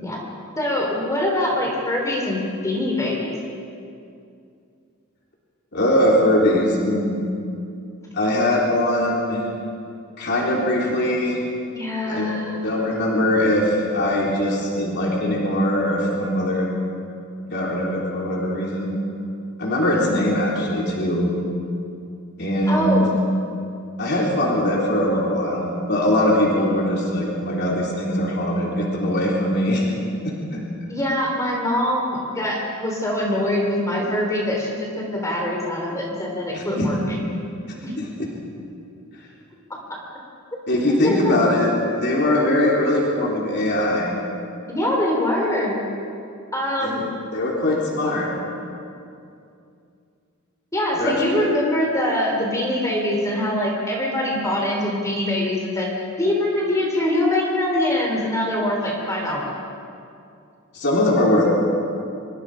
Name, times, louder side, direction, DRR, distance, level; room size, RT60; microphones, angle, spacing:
voice 1, 0.6-3.4 11.7-12.7 19.9-20.1 22.7-23.1 30.9-37.2 37.8-37.9 41.0-41.4 44.7-45.8 46.5-47.0 50.7-55.9 56.2-59.4, left 1 dB, 15° left, -1 dB, 3.5 m, -23 dB
voice 2, 5.7-7.2 8.1-9.4 10.2-11.4 12.1-12.3 12.6-16.7 17.5-18.9 19.6-21.3 22.4-23.1 24.0-29.9 30.2-30.6 36.5-36.9 38.0-38.3 40.7-41.7 41.9-44.1 46.8-47.0 47.3-48.3 50.9-51.2 60.7-61.5, left 1 dB, 50° left, -3 dB, 3.8 m, -21 dB
26.5 x 23.5 x 5.1 m, 2.5 s
head